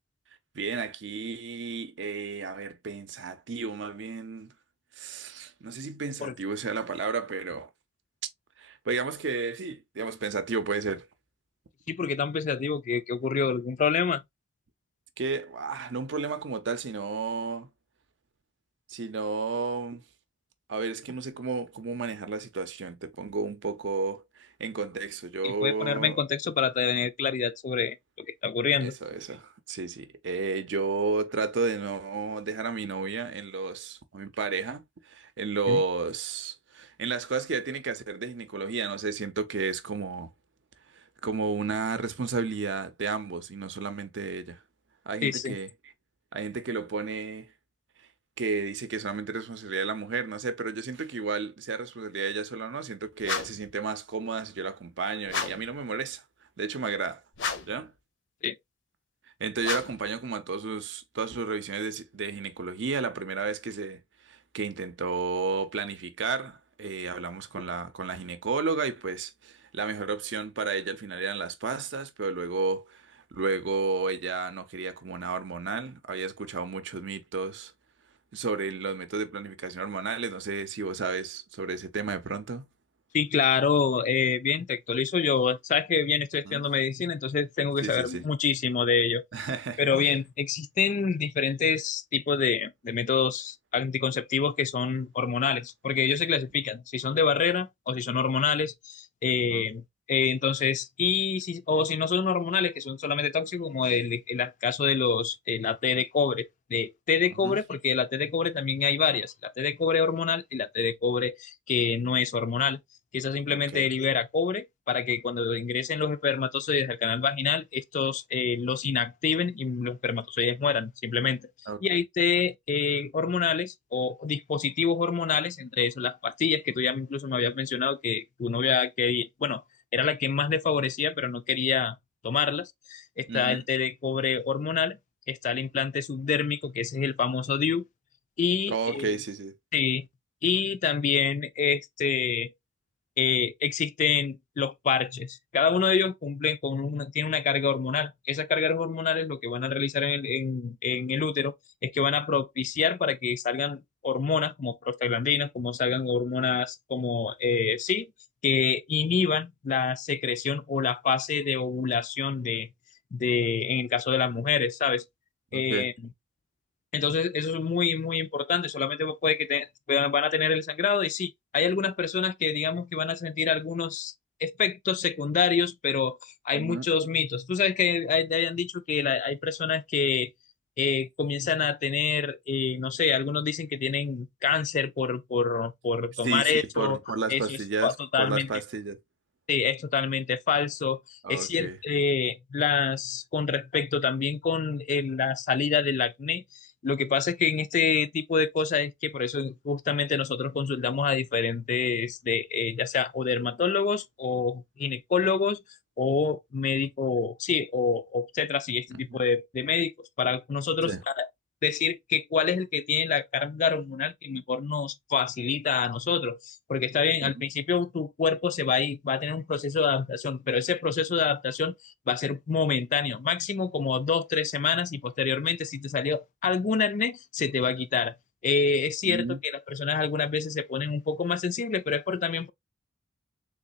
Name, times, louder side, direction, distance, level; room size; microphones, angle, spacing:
voice 1, 0.5-4.5 5.0-7.7 8.6-11.1 15.2-17.7 18.9-20.0 20.7-26.2 28.8-40.3 40.9-44.6 45.1-45.7 46.3-47.5 48.4-56.2 56.6-57.2 57.7-57.9 59.4-64.0 64.3-77.7 78.3-82.7 86.4-86.7 87.8-88.2 89.3-90.1 99.5-99.7 107.4-107.6 113.5-113.9 121.7-122.0 133.3-133.6 138.7-139.5 165.5-165.9 176.5-176.9 186.2-189.0 191.2-191.8 209.1-209.2 210.8-211.0 217.2-217.3 229.0-229.4, right 4 dB, 70° right, 0.6 m, -32 dB
voice 2, 11.9-14.2 25.4-28.9 35.7-35.8 45.2-45.6 58.4-58.6 83.1-89.2 89.8-112.8 113.1-121.5 121.8-129.6 129.9-132.0 132.2-135.0 135.3-137.8 138.4-139.1 139.7-140.1 140.4-142.5 143.2-151.5 151.8-158.1 158.4-162.7 163.1-165.0 165.5-165.9 166.9-174.1 174.4-176.2 176.5-180.3 180.8-187.0 187.3-188.5 189.5-196.4 196.8-205.6 206.0-209.9 210.2-211.3 211.6-221.7 222.1-228.1 228.4-232.5, left 6 dB, 40° left, 0.3 m, -27 dB
sound 1, 53.2-53.7 55.3-55.7 57.3-57.8 59.6-60.1, left 5 dB, 75° left, 0.7 m, -32 dB
3.6 x 3.1 x 2.6 m
head